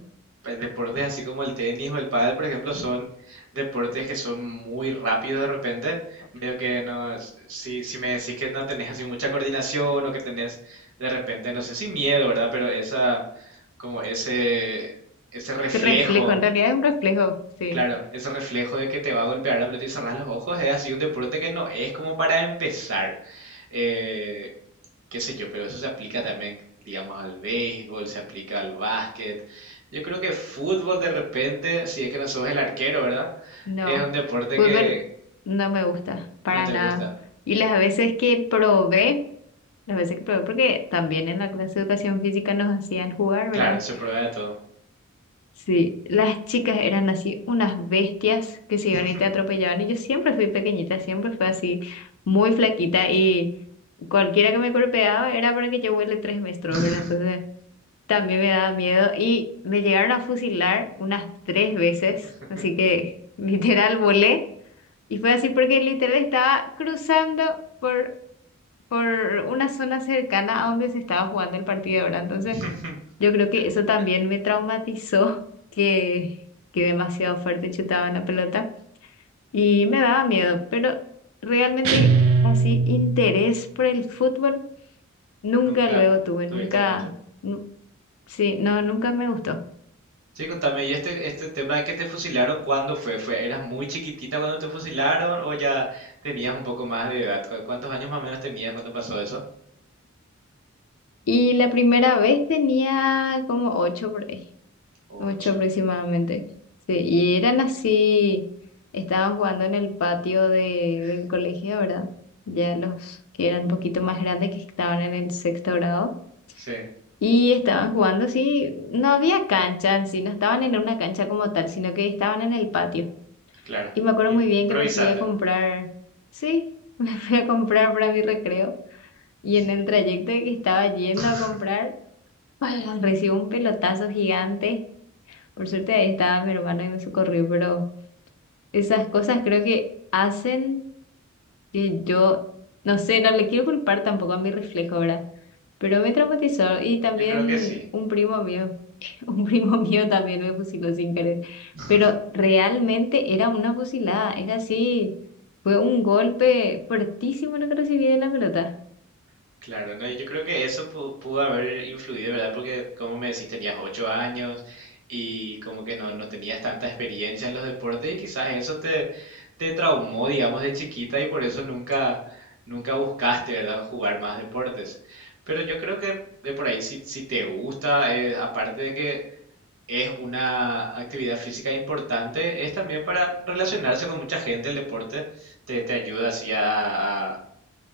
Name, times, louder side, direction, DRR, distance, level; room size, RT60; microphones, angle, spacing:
voice 1, 0.4-14.9 15.3-16.3 17.7-24.5 25.1-26.6 26.8-35.0 36.5-37.1 43.5-44.5 48.9-49.1 56.7-57.1 72.5-72.9 85.7-86.0 86.5-87.0 90.3-99.4 105.1-105.5 116.6-116.9 123.6-123.9 124.3-125.2 131.2-131.5 147.3-147.8 151.7-151.9 159.6-179.2 179.9-187.4, right 2 dB, 70° right, 0 dB, 1.0 m, -27 dB
voice 2, 15.7-17.3 17.6-17.8 33.7-34.0 34.6-34.9 35.5-37.0 37.5-39.2 39.9-43.8 45.7-53.5 54.1-57.4 58.1-62.2 62.5-63.1 63.4-64.4 65.1-67.6 67.8-68.1 68.9-72.6 73.2-75.4 75.8-76.3 76.7-78.6 79.5-80.9 81.4-82.1 82.4-84.6 85.4-87.1 87.4-87.6 88.3-89.6 101.3-104.4 105.2-106.4 106.9-108.4 108.9-112.1 112.5-114.5 114.8-116.1 117.2-123.1 124.0-125.9 126.4-126.7 127.0-128.7 129.4-131.9 132.6-134.8 135.6-137.8 138.7-139.8 140.1-140.8 141.7-142.4 142.8-145.2 145.8-148.7 149.0-155.1 155.6-158.7, left 4 dB, 85° left, 9 dB, 0.4 m, -22 dB
sound 1, 81.8-83.6, right 4 dB, 85° right, 0.4 m, -19 dB
3.5 x 2.0 x 2.6 m, 0.67 s
head